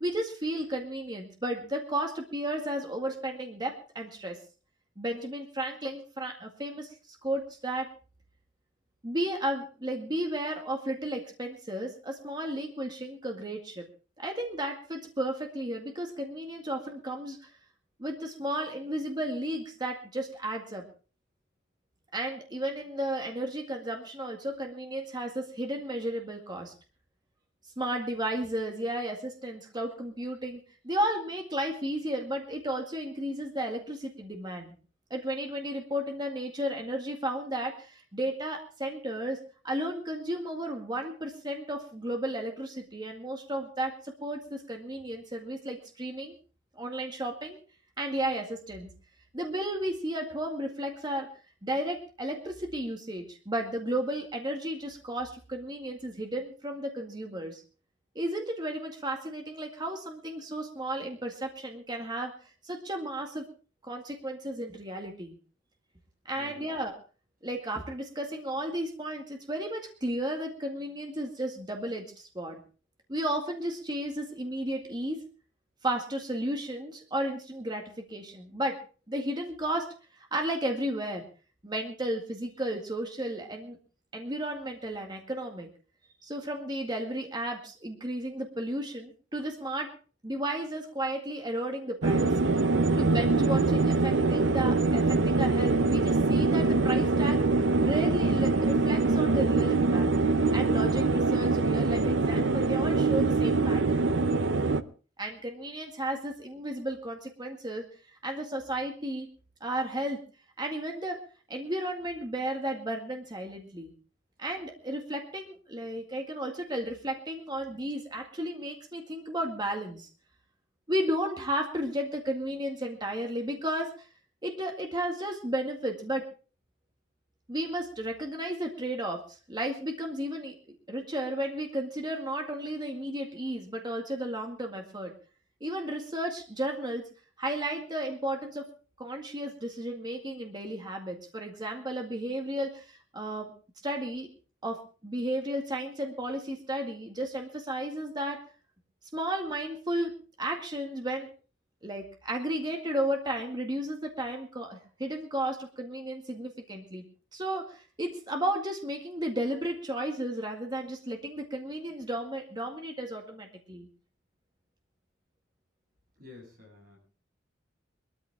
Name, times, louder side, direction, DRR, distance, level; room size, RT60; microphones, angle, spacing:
voice 1, 0.0-4.4 5.0-7.9 9.0-13.8 14.2-17.5 18.0-20.8 22.1-26.7 27.8-30.6 30.8-34.7 35.1-39.4 39.6-46.3 46.8-47.6 48.0-48.9 49.3-51.3 51.6-57.6 58.2-62.3 62.6-63.5 63.8-65.4 66.3-67.0 67.4-72.6 73.1-75.2 75.8-78.8 79.1-79.9 80.3-81.2 81.6-83.8 84.1-85.7 86.2-89.9 90.2-92.6 93.0-97.4 97.8-100.1 100.5-104.0 105.2-107.8 108.2-109.3 109.6-110.2 110.6-111.2 111.5-113.9 114.4-120.1 120.9-124.1 124.4-126.2 127.5-129.2 129.5-135.1 135.6-137.0 137.4-138.7 139.0-143.5 143.8-144.3 144.6-148.4 149.1-151.3 151.8-157.0 157.3-163.9, right 1 dB, 20° right, 3 dB, 1.9 m, -33 dB
voice 2, 66.3-66.8 166.2-167.0, left 3 dB, 50° right, 1 dB, 7.3 m, -51 dB
sound 1, 92.0-104.8, right 3 dB, 70° right, 0.8 m, -24 dB
21.5 x 13.5 x 3.6 m, 0.37 s
head